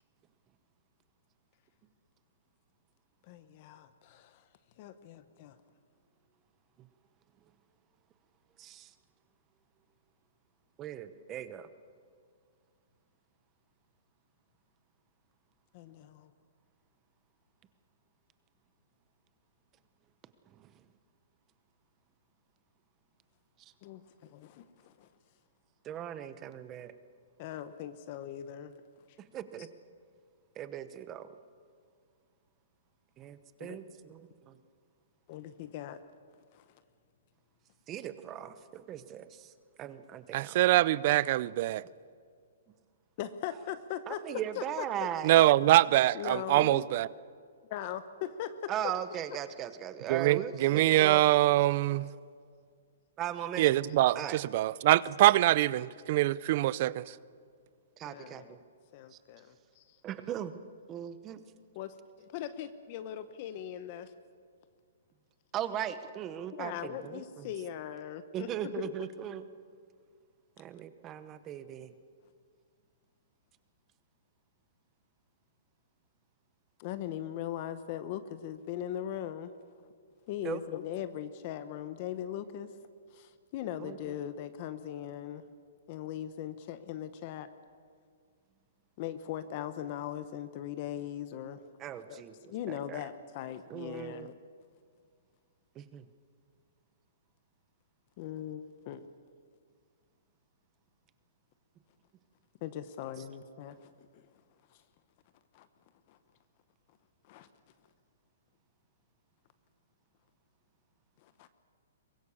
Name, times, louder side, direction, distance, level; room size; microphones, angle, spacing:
voice 1, 3.3-4.4 4.8-5.6 15.7-16.3 23.8-25.1 27.4-28.7 33.6-33.8 35.3-36.0 36.5-36.6 43.2-44.2 44.5-44.9 46.1-46.8 47.7-48.9 58.0-58.6 58.9-60.0 61.7-64.1 66.5-68.9 71.8-71.9 76.8-79.5 80.3-82.7 83.1-85.4 85.9-87.5 89.0-91.6 92.1-92.2 92.5-94.3 98.2-99.1 102.6-104.2 105.5-105.7 106.1-106.2 107.3-107.5 111.2-111.5, left 10 dB, 35° left, 0.9 m, -40 dB
voice 2, 8.6-8.9 10.8-11.7 20.6-20.7 25.8-26.9 29.2-29.7 30.6-31.3 33.2-34.6 37.9-39.5 39.8-40.7 44.1-45.3 46.5-46.7 48.7-51.2 53.2-53.7 54.1-54.4 58.0-58.4 60.0-60.6 60.9-61.4 65.5-67.5 68.3-69.4 70.6-71.9 80.4-80.6 83.8-84.0 91.8-93.0 93.7-94.3 95.8-96.0, right 10 dB, 20° right, 0.9 m, -39 dB
voice 3, 40.3-41.8 45.2-47.1 50.1-52.1 53.6-57.1, right 15 dB, 40° right, 0.5 m, -24 dB
23.5 x 20.5 x 7.1 m
hypercardioid pair, 170°, 0 cm